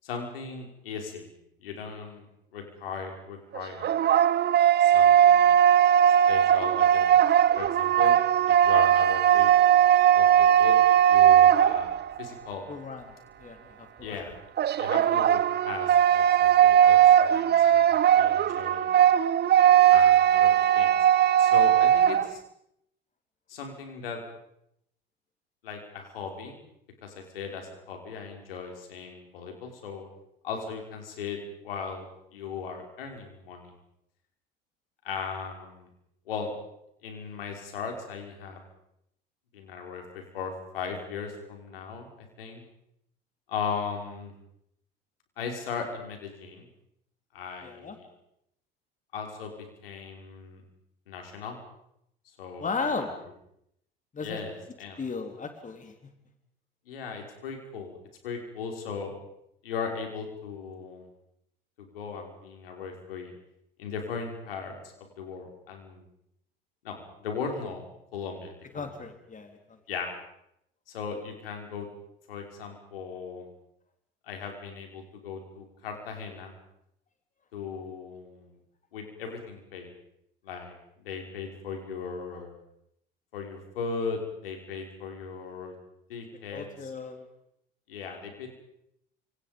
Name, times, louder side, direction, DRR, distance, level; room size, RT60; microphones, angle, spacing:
voice 1, 0.0-1.3 1.6-2.3 2.5-4.0 4.8-5.6 6.3-7.1 7.5-8.2 8.5-9.5 10.1-10.8 11.1-11.9 12.2-12.7 14.0-14.3 14.7-18.9 19.9-21.0 21.4-22.4 23.5-24.2 25.6-26.6 27.0-30.1 30.4-33.7 35.0-35.9 36.3-36.5 37.0-38.6 39.5-42.6 43.5-44.3 45.4-46.7 47.3-48.1 49.1-50.6 51.1-51.6 52.4-53.0 54.2-55.0 56.9-58.0 58.2-59.2 59.6-61.1 61.8-63.3 63.8-66.1 66.8-67.8 68.1-68.9 69.9-70.1 70.9-71.9 72.3-73.5 74.2-76.5 77.5-78.5 78.9-79.9 80.4-82.5 83.3-85.8 86.1-86.9 87.9-88.5, left 5 dB, 75° left, 3 dB, 5.8 m, -37 dB
sound 1, 3.5-12.3 14.6-22.3, right 10 dB, 35° right, 1.0 m, -19 dB
voice 2, 12.7-13.0 13.4-14.2 47.6-48.0 52.6-53.1 54.1-54.4 55.0-55.9 68.7-69.6 86.5-87.3, left 4 dB, 25° left, 6 dB, 3.7 m, -35 dB
29.0 x 27.0 x 5.4 m, 0.78 s
figure-of-eight pair, 65°, 29 cm